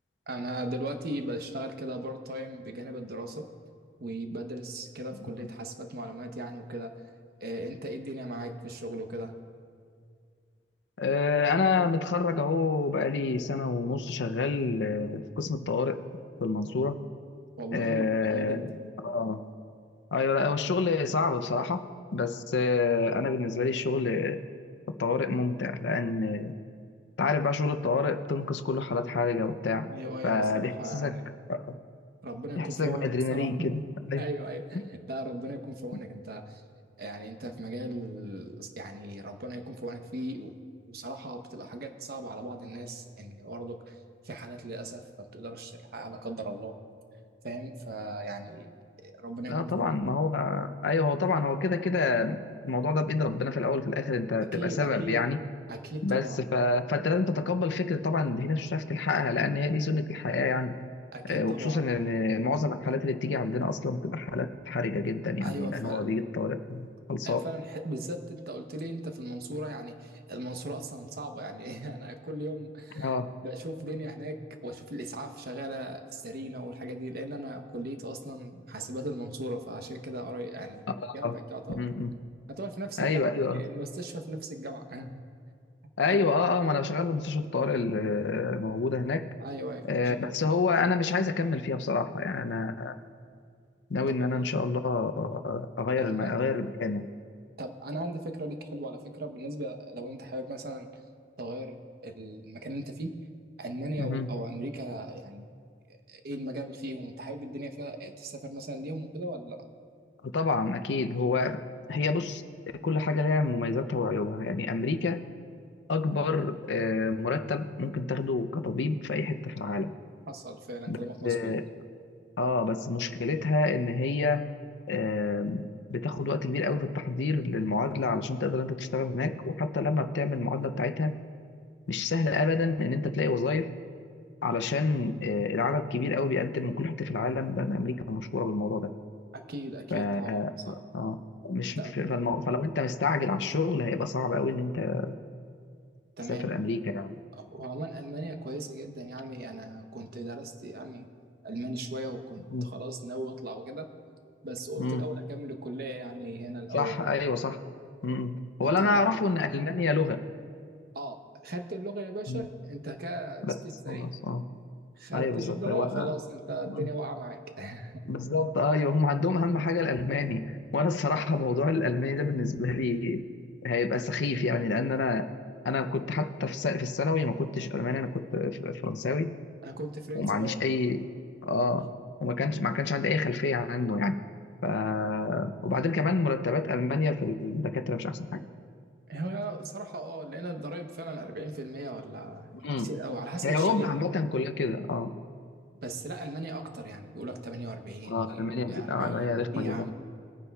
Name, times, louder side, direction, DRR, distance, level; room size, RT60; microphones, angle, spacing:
voice 1, 0.3-3.4 4.0-7.1 7.4-9.4 17.6-18.7 29.8-31.3 32.2-33.7 34.2-36.6 37.0-40.6 40.9-44.0 44.2-46.7 47.4-48.8 49.0-50.0 54.5-55.2 55.7-56.4 61.1-62.1 65.4-66.1 67.2-73.2 73.4-80.9 81.1-81.8 82.5-85.2 86.1-86.3 89.4-90.2 94.1-94.4 95.9-96.4 97.6-100.9 101.4-103.1 103.6-105.5 106.1-109.7 120.3-121.6 139.3-140.8 141.8-141.9 146.2-146.5 147.3-151.1 151.4-153.9 154.4-157.0 158.6-159.1 160.9-164.1 165.0-168.0 179.6-180.6 189.1-193.9 195.8-199.9, right 1 dB, 60° right, 6 dB, 0.8 m, -38 dB
voice 2, 11.0-17.0 17.7-18.7 19.0-19.4 20.1-21.8 22.1-24.4 24.9-26.5 27.2-29.9 30.2-31.2 31.5-31.8 32.6-33.8 34.1-34.2 49.5-52.4 52.6-55.4 56.0-60.8 61.3-67.5 73.0-73.3 81.0-81.4 81.7-82.1 83.0-83.6 86.0-89.3 89.9-93.0 93.9-97.1 104.0-104.3 110.2-111.6 111.9-112.4 112.8-115.2 115.9-119.9 120.9-121.6 122.4-124.5 124.9-131.2 131.9-133.7 134.4-138.9 139.9-141.2 141.4-145.1 146.3-147.1 152.5-152.7 154.8-155.0 156.7-157.6 158.0-158.3 158.6-160.2 162.3-162.5 163.4-163.6 163.9-164.4 165.1-166.1 166.7-166.9 168.1-173.2 173.6-175.3 175.6-179.4 180.1-181.0 181.4-181.9 182.2-184.2 184.6-188.4 192.6-192.9 193.4-195.1 198.1-199.9, left 4 dB, 80° left, 10 dB, 0.5 m, -28 dB
21.0 x 9.6 x 2.3 m, 2.1 s
head